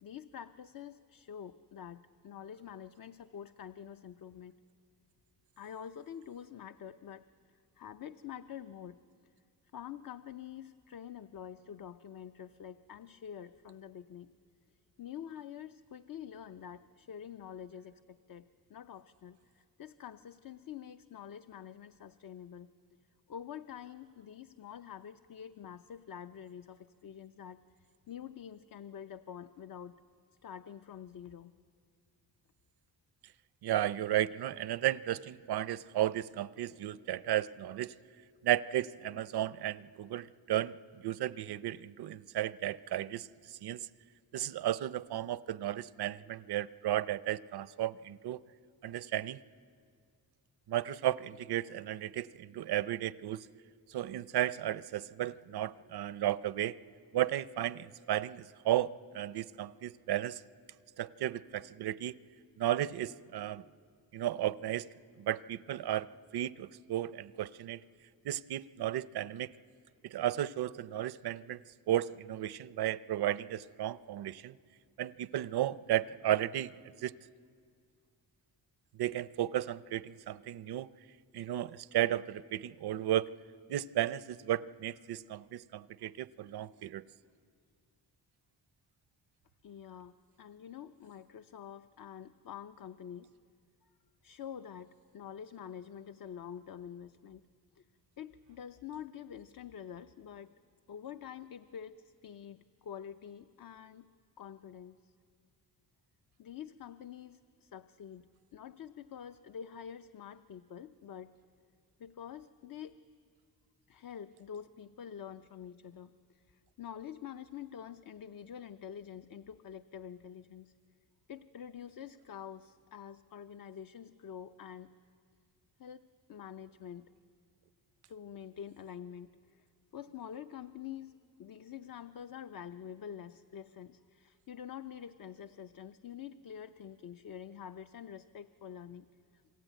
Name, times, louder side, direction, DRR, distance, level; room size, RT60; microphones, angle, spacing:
voice 1, 0.0-4.5 5.6-7.3 7.8-9.0 9.7-14.3 15.0-22.7 23.3-30.0 30.4-31.5 89.6-93.3 94.2-97.5 97.7-97.8 98.2-100.5 100.9-104.1 104.4-105.1 106.4-108.3 108.5-111.3 112.0-113.0 113.9-120.7 121.3-124.9 125.8-127.0 128.1-129.7 129.9-139.6, left 9 dB, 60° left, 10 dB, 0.7 m, -47 dB
voice 2, 33.6-37.9 38.4-40.8 41.0-43.9 44.3-48.4 48.8-49.4 50.7-53.5 53.9-56.8 57.1-60.4 61.0-62.1 62.6-63.6 64.1-64.9 65.2-66.1 66.3-67.8 68.2-69.5 70.0-71.6 71.9-74.5 75.0-76.7 77.0-77.1 78.9-80.9 81.3-83.3 83.7-87.0, right 12 dB, 75° right, 17 dB, 0.6 m, -34 dB
28.0 x 21.0 x 9.1 m, 2.2 s
cardioid pair, 110°, 39 cm